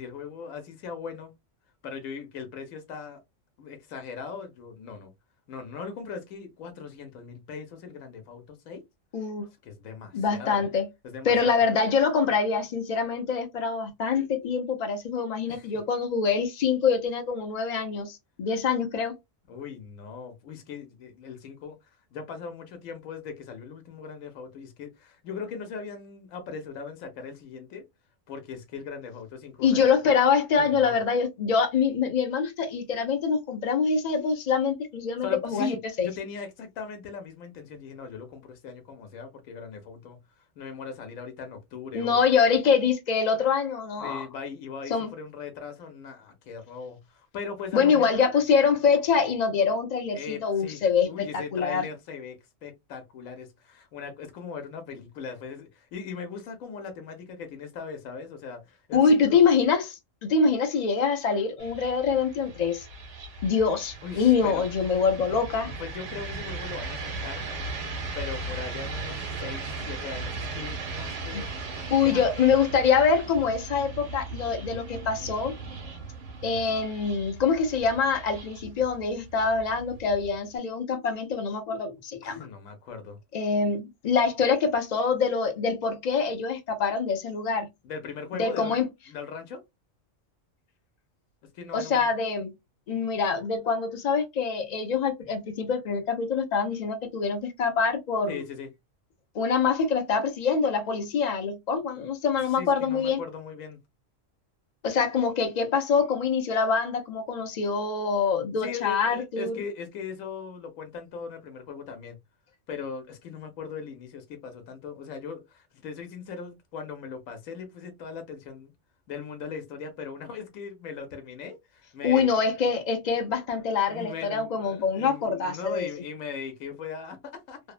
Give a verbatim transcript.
el juego así sea bueno, pero yo que el precio está exagerado, yo no, no. No, no lo compré, es que cuatrocientos mil pesos el Grand Theft Auto seis, uh, es que es demasiado. Bastante, es demasiado. Pero la verdad yo lo compraría, sinceramente he esperado bastante tiempo para ese juego. Imagínate, yo cuando jugué el cinco yo tenía como nueve años, diez años creo. Uy, no, uy, es que el cinco ya pasaron mucho tiempo desde que salió el último Grand Theft Auto y es que yo creo que no se habían apresurado en sacar el siguiente. Porque es que el Grand Theft Auto cinco... Y yo lo esperaba este año, la verdad. Yo, yo mi, mi hermano, está, literalmente nos compramos esa Xbox solamente, exclusivamente Solo, para jugar sí, G T A seis. Yo tenía exactamente la misma intención. Dije, no, yo lo compro este año como sea, porque el Grand Theft Auto no demora a salir ahorita en octubre. No, o... y ahora que dice que el otro año, no. Eh, va y va a Son... sufrir un retraso, nada, qué robo. Pero pues... Bueno, igual ya pusieron fecha y nos dieron un trailercito, eh, sí, se ve uy, espectacular. Ese trailer se ve espectacular, es... Una, es como ver una película, pues, y, y me gusta como la temática que tiene esta vez, ¿sabes? O sea... Uy, ¿tú te imaginas? ¿Tú te imaginas si llega a salir un Red Dead Redemption tres? Dios Uy, mío, pero, yo me vuelvo loca. Pues yo creo que ese juego lo van a sacar, pero por allá unos seis, siete años. Uy, yo me gustaría ver como esa época lo, de lo que pasó en, ¿cómo es que se llama? Al principio donde ellos estaban hablando que habían salido a un campamento, pero no me acuerdo cómo se llama. No me acuerdo. Eh, la historia que pasó de lo, del por qué ellos escaparon de ese lugar. ¿Del primer juego? De cómo, del, ¿Del rancho? Es que no, o no, sea, de, mira, de cuando tú sabes que ellos al, al principio del primer capítulo estaban diciendo que tuvieron que escapar por... Sí, sí, sí. Una mafia que lo estaba persiguiendo, la policía, los no sé, no me sí, acuerdo sí, muy no bien. No me acuerdo muy bien. O sea, como que qué pasó, cómo inició la banda, cómo conoció Dutch sí, Arthur. Es que, es que eso lo cuentan todo en el primer juego también. Pero es que no me acuerdo del inicio, es que pasó tanto. O sea, yo te soy sincero, cuando me lo pasé le puse toda la atención del mundo a la historia, pero una vez que me lo terminé... Me, Uy, no, es que es que es bastante larga la me, historia, como con una acordaza. No, y, y me dediqué fue a,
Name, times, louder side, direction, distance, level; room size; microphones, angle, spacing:
voice 1, 0.0-1.3 1.8-3.2 3.6-5.1 5.5-8.8 9.6-10.6 11.0-11.6 15.5-15.7 19.5-27.8 28.3-29.8 30.5-31.0 35.2-40.2 40.6-42.2 44.0-48.1 50.1-50.8 51.1-59.4 64.0-65.4 65.7-67.4 68.1-71.5 72.0-72.3 82.2-83.2 87.8-88.8 89.1-89.6 91.5-92.1 98.3-98.7 102.5-103.8 108.6-112.2 112.7-118.7 119.1-122.4 123.5-127.6, left 6 dB, 85° left, 1.1 m, -39 dB
voice 2, 9.1-9.5 10.1-10.9 11.2-19.1 29.6-36.1 41.9-44.2 44.9-45.1 47.7-51.9 58.9-62.9 63.4-65.7 71.3-71.4 71.9-75.5 76.4-82.5 83.3-87.7 88.4-88.9 91.7-92.5 92.9-98.4 99.3-103.2 104.8-109.5 122.0-125.9, left 5 dB, 55° left, 0.5 m, -25 dB
sound 1, 61.6-80.6, right 3 dB, 65° right, 1.1 m, -37 dB
2.6 x 2.1 x 2.4 m
omnidirectional pair, 1.4 m